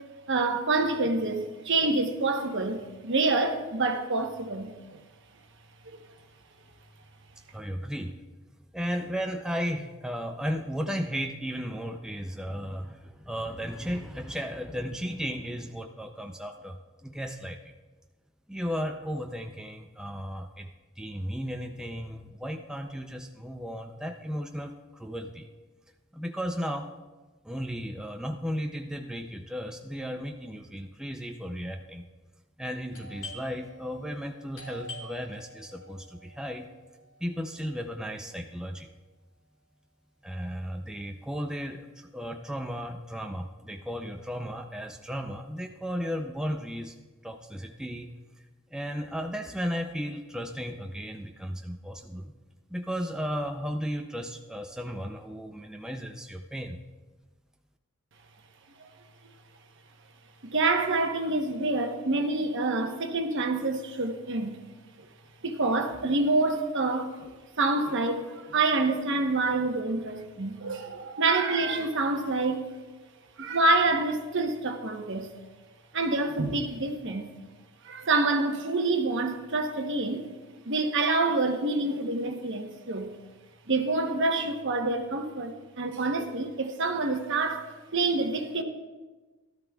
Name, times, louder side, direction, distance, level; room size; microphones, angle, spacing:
voice 1, 0.3-4.7 5.9-6.0 58.8-58.9 60.4-64.6 65.4-67.3 67.6-72.7 73.4-75.3 75.9-77.3 77.8-80.3 80.7-83.1 83.7-88.6, right 3 dB, 55° right, 1.0 m, -27 dB
voice 2, 7.5-8.1 8.7-17.7 18.5-20.7 21.0-25.5 26.1-26.9 27.4-32.0 32.6-36.7 37.2-38.9 40.2-47.0 47.2-48.4 48.7-52.3 52.7-56.8, equal, 5° right, 0.4 m, -35 dB
Doorbell, 32.9-38.4, left 1 dB, 75° left, 3.0 m, -47 dB
16.5 x 12.5 x 2.3 m
head